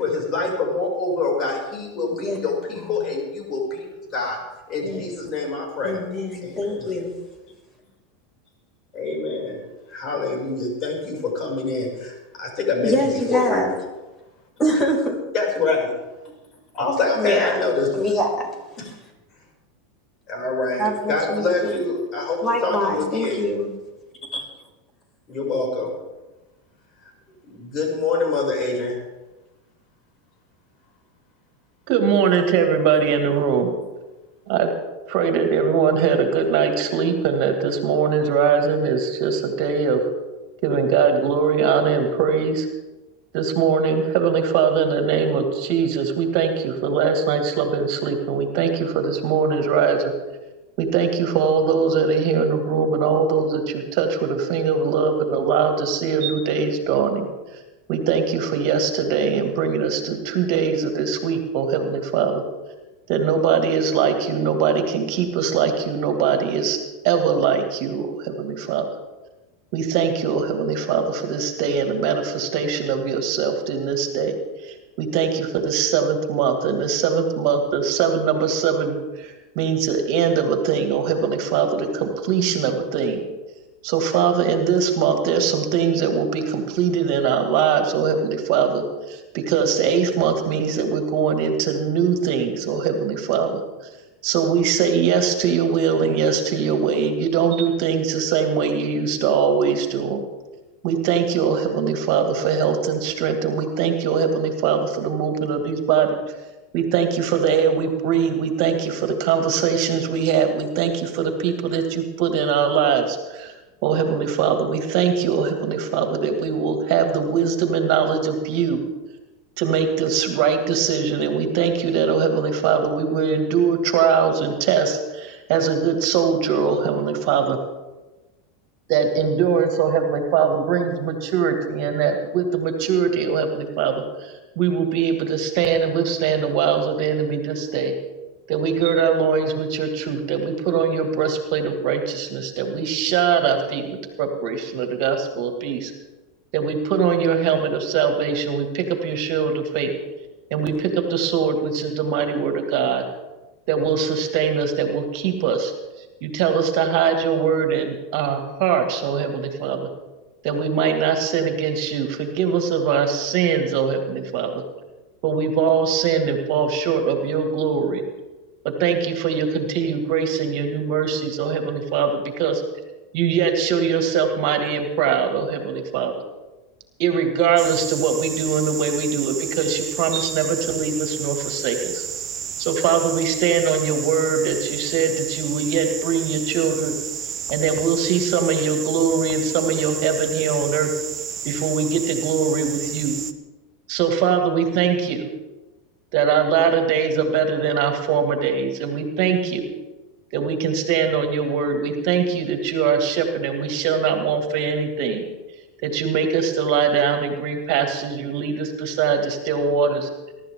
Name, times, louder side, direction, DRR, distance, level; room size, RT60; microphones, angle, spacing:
voice 1, 0.0-4.4 4.7-6.0 6.4-6.8 8.9-9.6 9.9-12.9 13.3-13.6 15.3-15.9 16.7-18.1 18.8-18.9 20.3-23.4 25.3-25.9 27.5-29.0, left 3 dB, 40° left, -1 dB, 6.6 m, -25 dB
voice 2, 2.1-3.0 4.8-5.1 5.8-7.1 12.8-13.7 14.6-15.2 17.1-17.6 17.9-18.5 20.8-21.8 22.4-23.7 24.3-24.4, equal, 25° left, 1 dB, 5.8 m, -24 dB
voice 3, 31.9-33.7 34.5-34.7 35.1-40.0 40.6-42.7 43.3-50.1 50.8-57.3 57.9-62.4 63.1-66.8 67.0-68.9 69.7-74.4 74.6-83.2 83.8-93.6 94.2-100.2 100.8-106.3 106.7-113.5 113.8-118.8 119.6-127.6 128.9-137.9 138.5-145.9 146.5-149.9 150.5-153.0 153.7-155.7 156.2-159.9 160.4-164.6 165.2-168.0 168.6-172.6 173.1-176.1 177.0-182.1 182.6-186.9 187.5-190.9 191.4-193.2 193.9-195.3 196.1-199.6 200.3-205.2 205.8-210.1, right 7 dB, 60° right, 6 dB, 2.2 m, -21 dB
sound 1, 177.6-193.3, right 8 dB, 35° right, 1.1 m, -31 dB
22.5 x 12.5 x 3.8 m, 1.1 s
hypercardioid pair, 95°, 0 cm